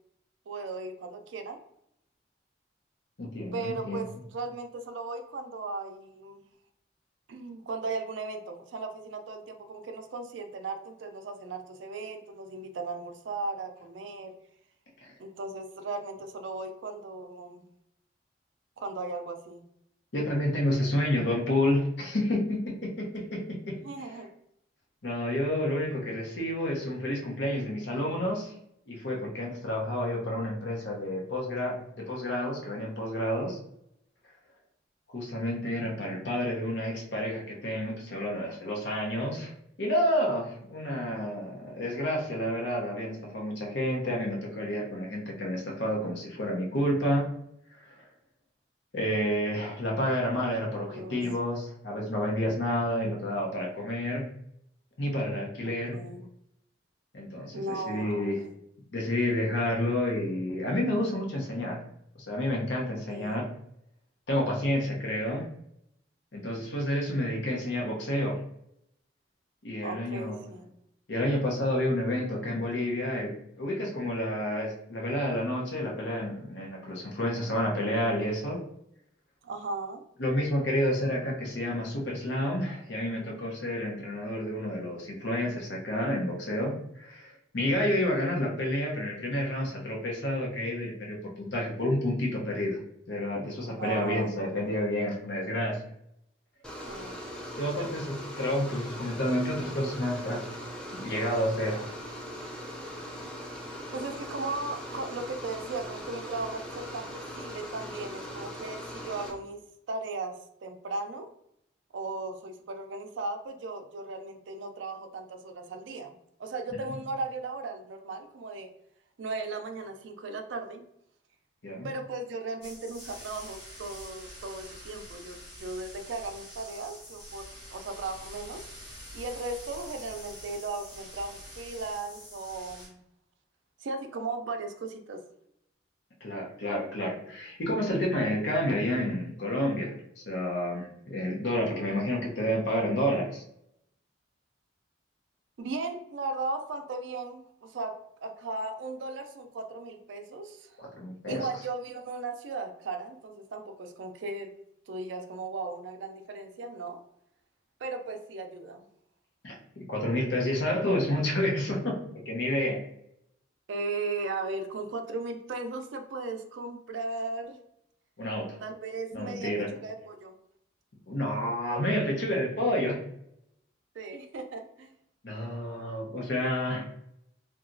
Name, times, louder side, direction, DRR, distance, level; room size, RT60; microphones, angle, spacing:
voice 1, 0.5-1.6 3.5-6.4 7.3-14.3 15.2-17.6 18.8-19.6 23.8-24.3 50.9-51.2 55.9-56.3 57.5-58.5 63.1-63.4 69.8-70.7 79.4-80.0 93.8-94.8 96.9-97.3 103.9-109.6 109.9-111.3 111.9-118.7 119.2-120.8 121.8-128.7 129.1-133.0 133.8-135.2 145.6-150.8 151.3-154.5 154.9-157.0 157.8-158.9 163.7-167.6 168.6-169.5 169.8-170.3 174.0-174.9, right 3 dB, 85° right, 6 dB, 0.4 m, -37 dB
voice 2, 3.2-4.0 15.0-15.1 20.1-23.8 25.0-28.5 28.9-33.6 35.1-39.5 39.8-47.3 47.8-47.9 48.9-54.3 55.0-55.9 57.1-58.4 58.9-61.8 62.2-63.5 64.3-65.5 66.3-68.4 69.6-70.4 71.1-78.6 80.2-92.8 93.1-95.8 97.6-100.5 100.9-101.9 121.6-121.9 136.2-143.4 150.8-151.5 159.4-162.0 162.3-162.8 168.2-168.6 169.1-169.7 171.1-173.0 175.2-176.9, left 1 dB, 70° left, -1 dB, 0.7 m, -30 dB
sound 1, 96.6-109.3, equal, 5° left, 0.4 m, -40 dB
sound 2, 122.6-132.9, equal, 30° left, 1.3 m, -46 dB
2.8 x 2.3 x 2.5 m, 0.74 s
head